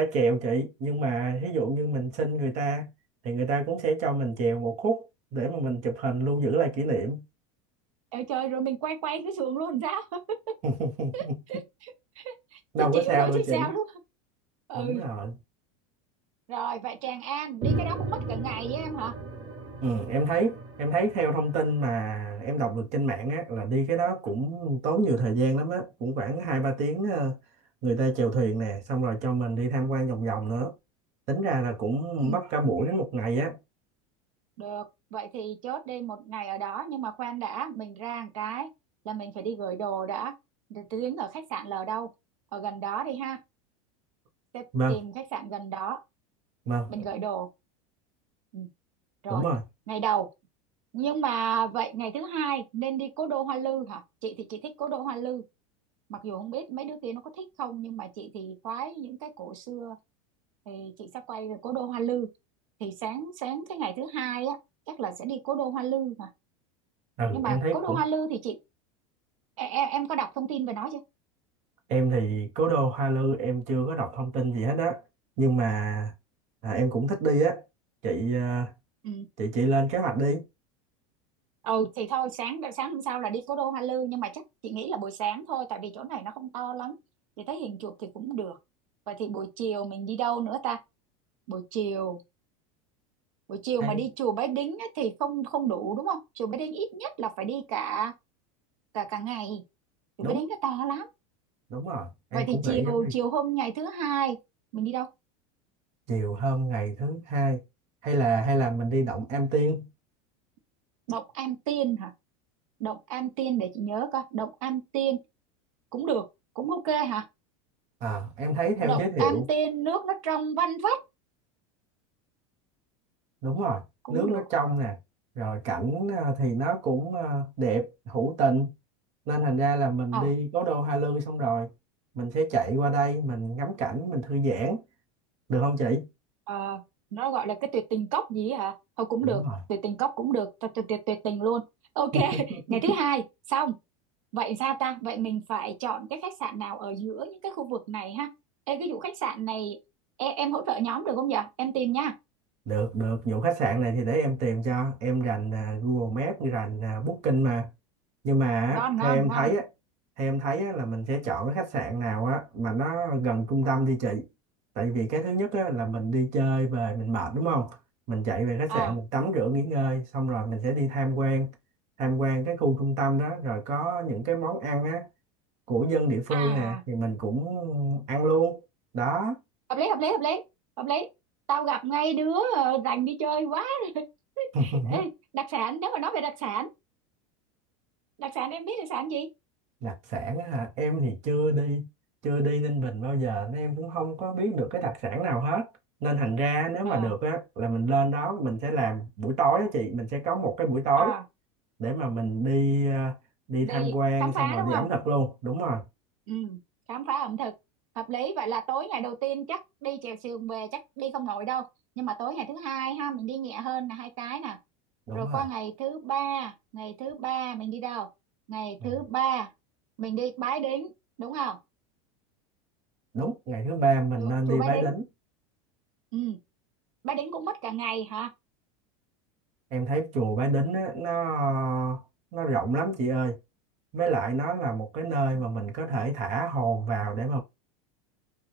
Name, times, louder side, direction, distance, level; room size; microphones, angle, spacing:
voice 1, 0.0-2.9 3.2-5.0 5.3-7.2 10.6-11.4 12.7-13.7 14.7-15.3 19.8-27.4 27.8-30.7 31.3-33.6 44.7-45.0 46.7-47.1 49.3-49.6 67.2-68.0 71.9-75.0 75.4-76.1 76.6-77.6 78.0-78.7 79.4-80.4 93.8-94.0 100.2-100.4 101.7-103.1 106.1-107.6 108.0-109.9 118.0-119.5 123.4-123.8 124.1-125.0 125.4-128.7 129.3-131.7 132.1-134.8 135.5-136.1 139.3-139.5 142.1-143.0 152.7-157.7 158.2-159.7 160.2-164.3 164.8-167.8 168.1-171.5 172.0-175.1 175.7-178.6 178.9-179.4 184.5-185.0 189.8-191.9 192.2-195.7 196.0-201.2 201.8-203.1 203.5-205.8 215.1-215.4 218.8-218.9 223.1-225.0 229.7-232.0 232.3-233.4 233.9-237.4, right 3 dB, 40° right, 0.9 m, -27 dB
voice 2, 8.1-10.2 11.1-11.2 11.5-13.9 14.7-15.0 16.5-19.1 32.2-32.4 34.6-34.8 35.1-38.7 39.0-40.3 40.7-42.1 42.5-43.4 44.5-46.0 46.9-47.5 48.5-48.7 49.2-49.5 49.9-50.3 50.9-55.4 56.1-60.0 60.7-62.3 62.8-64.6 64.9-66.3 67.3-68.6 69.6-71.0 79.0-79.3 81.6-86.9 87.4-88.6 89.1-90.8 91.5-92.2 93.5-98.1 98.9-99.6 100.2-101.1 102.3-104.4 104.7-105.1 111.1-112.1 112.8-115.2 115.9-116.2 116.6-117.3 118.8-121.0 124.1-124.4 130.1-130.3 136.5-136.8 137.1-139.4 139.7-141.6 141.9-143.2 143.5-143.7 144.3-148.3 148.7-149.8 150.2-152.1 158.7-159.5 168.7-168.9 176.3-176.8 179.7-180.4 180.8-181.1 181.5-184.0 184.4-186.7 188.2-189.3 196.9-197.1 201.0-201.2 203.6-203.9 204.2-204.9 206.3-206.6 206.9-207.5 208.0-211.7 212.0-214.6 215.1-218.1 218.5-219.5 220.0-220.9 221.2-221.6 224.2-224.9 226.1-226.4 227.0-228.3, right 9 dB, 85° right, 0.7 m, -30 dB
sound 1, 17.6-22.3, right 3 dB, 25° right, 0.5 m, -34 dB
2.4 x 2.3 x 3.2 m
supercardioid pair, 135°, 17 cm